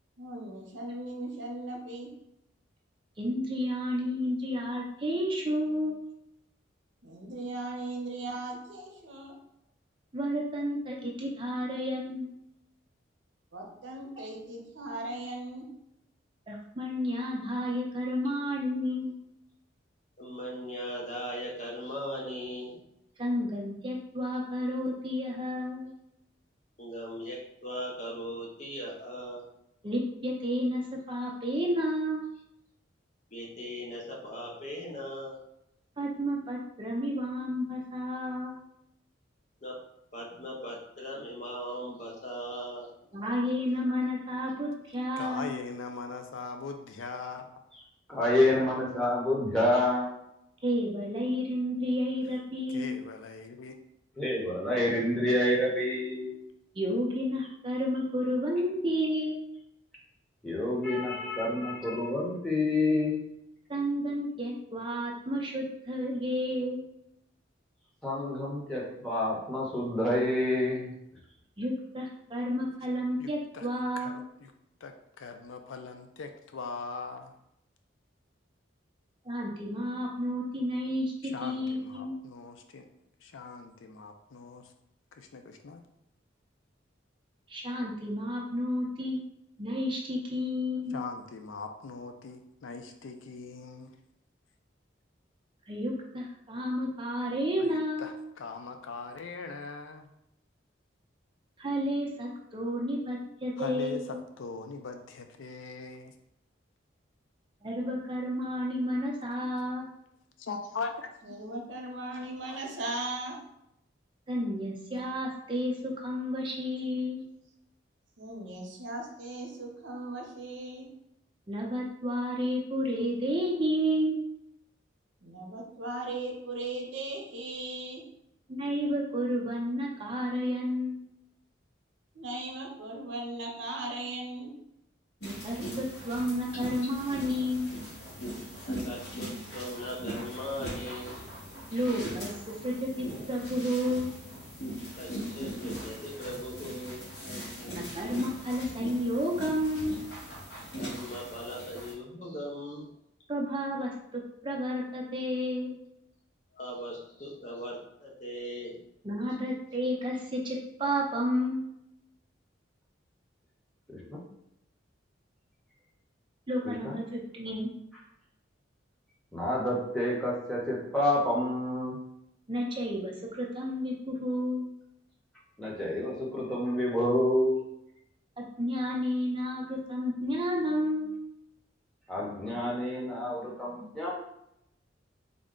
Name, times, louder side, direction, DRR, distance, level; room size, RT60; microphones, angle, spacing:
voice 1, 0.2-2.1 7.0-9.3 13.5-15.8 111.2-113.4 118.2-120.9 125.2-128.0 132.1-134.5, right 2 dB, 75° right, 0 dB, 0.7 m, -38 dB
voice 2, 3.2-6.0 10.1-12.3 16.5-19.1 23.2-25.9 29.8-30.8 31.1-32.2 36.0-38.6 43.1-45.5 50.6-53.0 56.8-59.4 63.7-66.8 71.6-74.2 79.3-82.1 87.5-89.2 89.6-91.0 95.7-98.1 101.6-104.2 107.6-109.9 114.3-117.2 121.5-124.2 128.5-131.0 135.2-137.7 141.7-142.3 142.6-144.1 147.7-150.0 153.3-155.8 159.0-161.6 166.5-167.7 172.5-174.7 178.4-181.1, equal, 25° right, -2 dB, 0.5 m, -31 dB
voice 3, 20.2-22.8 26.8-29.4 33.3-35.4 39.6-39.8 40.1-43.2 138.7-141.2 145.0-147.0 150.8-152.9 156.5-158.8, equal, 40° left, -2 dB, 0.8 m, -39 dB
voice 4, 45.2-47.5 52.7-53.7 73.2-73.7 73.9-74.5 74.8-77.3 81.2-82.8 83.2-84.7 85.2-85.8 90.9-93.9 97.6-100.1 103.6-104.0 104.4-106.1 110.4-111.1, left 4 dB, 90° left, 6 dB, 0.4 m, -41 dB
voice 5, 48.1-50.1 54.2-56.3 60.4-63.2 68.0-70.9 163.9-164.2 166.8-166.9 169.3-172.0 175.6-177.6 182.1-184.1, left 1 dB, 5° left, -6 dB, 0.9 m, -28 dB
sound 1, 135.2-151.9, equal, 60° left, 1.1 m, -40 dB
3.7 x 2.1 x 3.7 m, 0.79 s
head